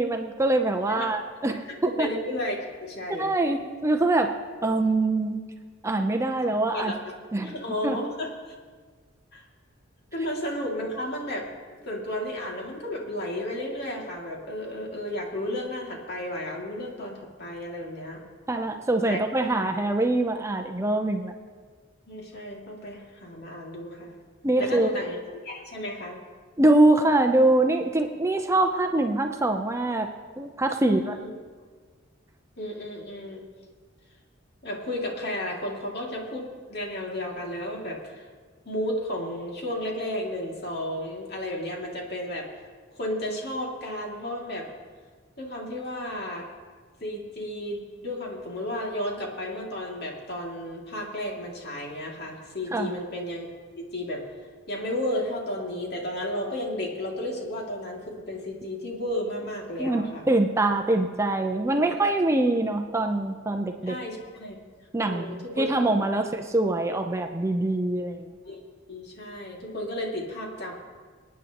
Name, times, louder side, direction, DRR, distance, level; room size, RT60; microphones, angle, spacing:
voice 1, 0.0-2.1 3.1-4.3 4.6-5.4 5.8-6.9 7.3-7.5 7.8-8.0 18.5-21.3 24.4-25.0 26.6-30.1 30.4-31.2 52.7-52.9 59.8-64.0 64.9-68.3, right 2 dB, 15° right, 4 dB, 0.6 m, -24 dB
voice 2, 1.7-3.3 6.7-7.0 7.4-8.5 9.3-9.4 10.1-11.5 11.8-18.2 19.1-19.2 22.1-24.1 24.6-26.2 30.8-31.3 32.6-33.5 34.6-38.2 38.7-42.5 42.9-44.7 45.4-46.5 47.0-53.5 53.8-54.2 54.7-60.2 61.8-61.9 63.8-64.6 65.0-65.7 66.2-66.3 68.5-68.6 68.9-70.7, left 1 dB, 55° left, -2 dB, 2.4 m, -33 dB
26.5 x 9.4 x 2.9 m, 1.5 s
head